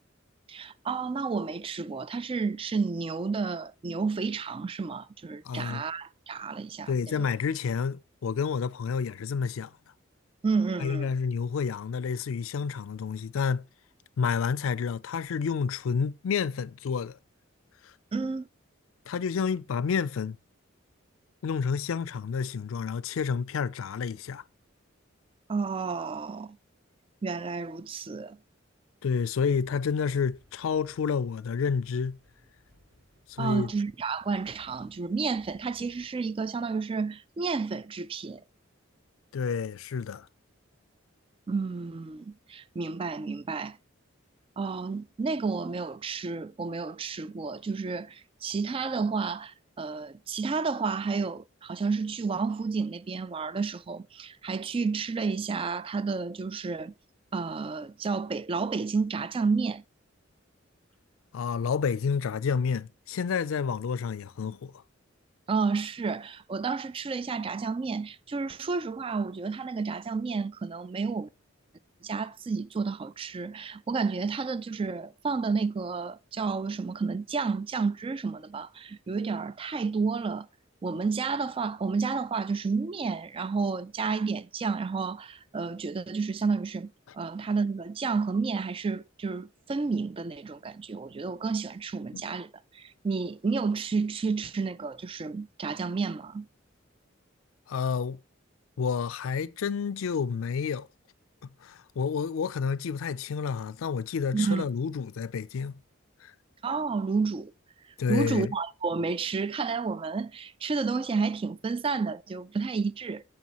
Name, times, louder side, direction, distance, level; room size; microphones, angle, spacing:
voice 1, 0.5-6.9 10.4-11.1 18.1-18.5 25.5-26.6 27.2-28.4 33.4-38.4 41.5-43.8 44.6-56.9 57.3-59.8 65.5-71.3 72.0-80.5 80.8-96.5 104.3-104.7 106.6-107.5 108.1-113.2, right 4 dB, 25° right, 0.3 m, -31 dB
voice 2, 5.4-5.8 6.9-9.7 10.8-13.6 14.2-17.2 17.8-17.9 19.1-20.4 21.4-24.4 29.0-32.2 33.3-33.7 39.3-40.3 61.3-64.7 92.1-92.2 97.7-98.2 98.8-100.9 101.6-105.7 106.2-106.3 108.0-108.5, left 6 dB, 85° left, 0.4 m, -29 dB
sound 1, 29.5-36.1, left 1 dB, 75° right, 3.0 m, -62 dB
9.3 x 6.8 x 2.9 m
head